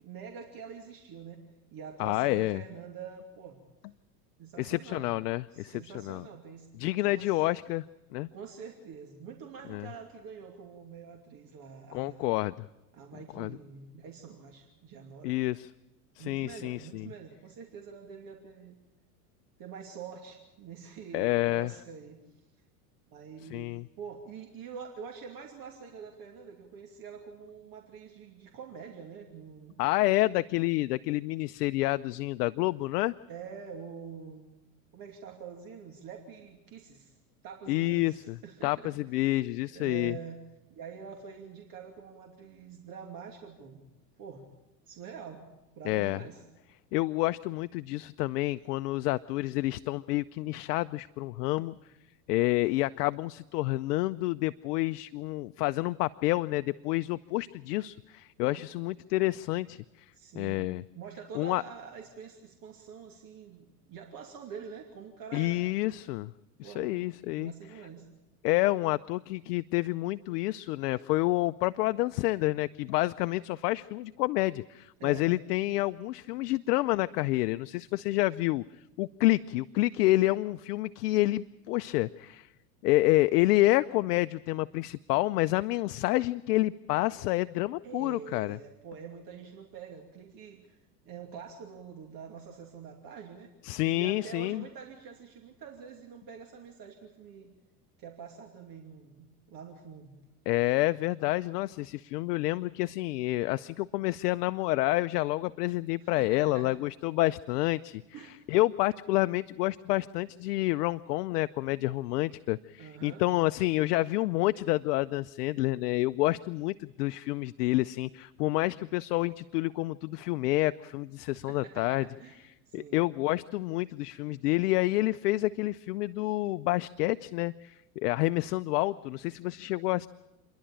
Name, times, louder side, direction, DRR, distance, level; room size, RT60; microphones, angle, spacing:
voice 1, 0.0-1.4 1.7-3.6 4.4-5.1 5.5-7.4 8.3-12.3 12.9-15.4 16.2-18.8 19.6-22.2 23.1-23.7 24.0-29.8 33.3-34.5 34.9-37.2 37.4-38.9 39.7-40.4 40.7-43.8 44.2-44.5 44.9-45.4 45.8-46.4 58.4-58.6 60.1-60.7 60.9-65.6 66.6-66.9 67.3-68.1 75.0-75.3 87.8-93.5 93.9-97.5 98.0-100.2 106.0-106.7 108.1-108.4 112.8-113.2 121.2-122.4 122.7-123.0, right 6 dB, 45° right, 2 dB, 2.7 m, -46 dB
voice 2, 2.0-2.6 4.6-6.2 6.8-7.8 8.1-8.3 9.7-9.9 11.9-12.7 13.3-13.6 15.2-15.7 16.2-17.1 21.1-21.7 23.5-23.9 29.8-33.1 37.7-38.4 38.6-40.2 45.9-46.2 46.9-51.8 52.3-60.8 61.3-61.6 65.3-66.3 66.6-67.5 68.4-82.5 82.8-88.6 93.6-94.6 100.5-108.0 108.5-122.1 122.7-130.1, left 19 dB, 75° left, 13 dB, 0.6 m, -28 dB
28.5 x 11.5 x 8.8 m, 1.0 s
supercardioid pair, 105°, 48 cm